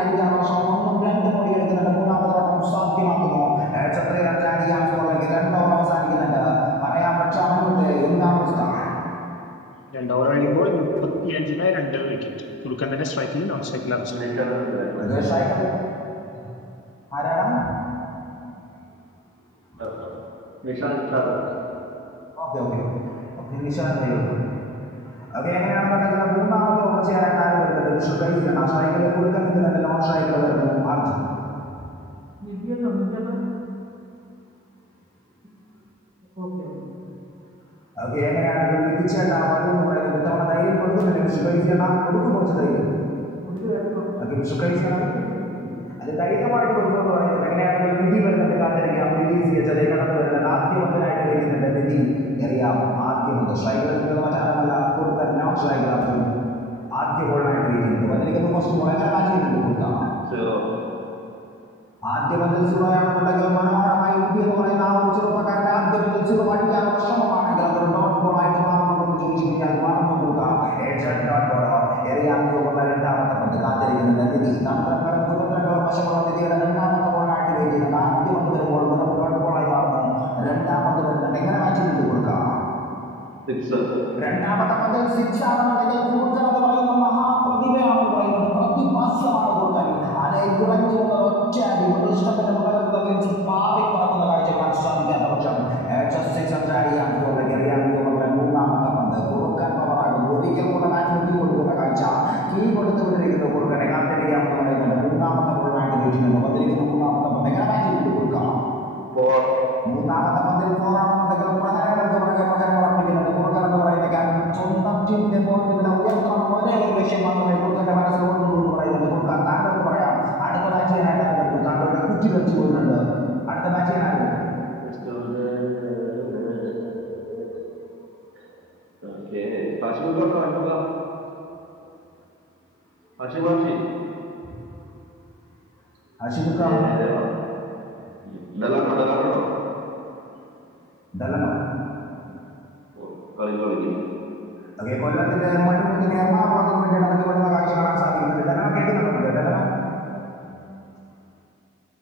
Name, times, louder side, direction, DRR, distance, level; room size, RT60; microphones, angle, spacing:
voice 1, 0.0-8.9 10.4-11.1 15.0-15.7 17.1-17.7 22.4-22.9 23.4-24.3 25.3-31.2 37.9-42.9 44.2-45.1 46.0-56.3 56.9-60.1 62.0-82.6 83.7-108.6 109.4-109.6 109.8-123.1 123.4-124.5 126.1-127.6 136.2-136.9 141.1-141.5 144.8-149.8, equal, 15° left, -6 dB, 1.6 m, -20 dB
voice 2, 9.9-12.3 12.6-14.2, left 3 dB, 75° left, 5 dB, 0.6 m, -24 dB
voice 3, 14.1-15.1 19.8-20.1 20.6-21.4 60.3-60.7 83.5-83.9 109.1-109.5 124.8-127.0 129.0-130.8 133.2-133.8 136.4-137.3 138.2-139.5 143.0-143.9, right 1 dB, 85° right, -2 dB, 1.4 m, -24 dB
voice 4, 32.4-33.5 36.4-36.9 43.4-44.1 44.9-45.7, equal, 25° right, -6 dB, 1.6 m, -28 dB
9.6 x 6.7 x 3.7 m, 2.7 s
head